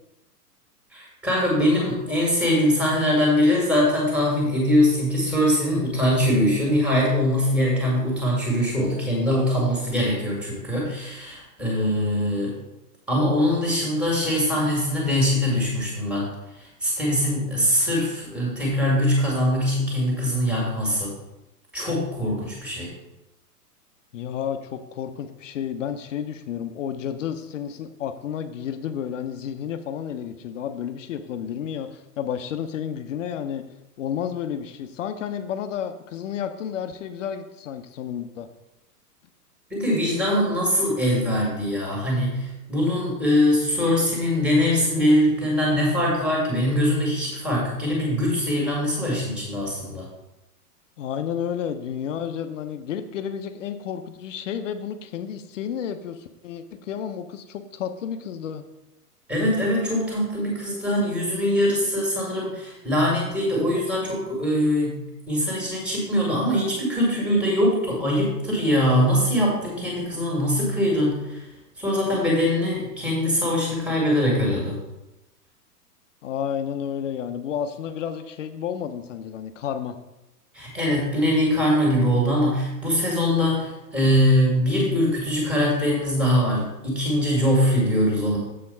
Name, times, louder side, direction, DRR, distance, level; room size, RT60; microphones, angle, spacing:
voice 1, 0.9-12.5 13.1-16.3 16.6-21.1 21.7-22.9 39.7-50.1 59.3-65.0 65.3-71.5 71.8-74.8 80.5-88.4, left 1 dB, ahead, -3 dB, 1.9 m, -22 dB
voice 2, 24.1-33.6 34.0-38.5 51.0-58.6 76.2-80.0, left 8 dB, 50° left, 8 dB, 0.7 m, -31 dB
7.5 x 4.3 x 5.5 m, 0.95 s
hypercardioid pair, 130°, 48 cm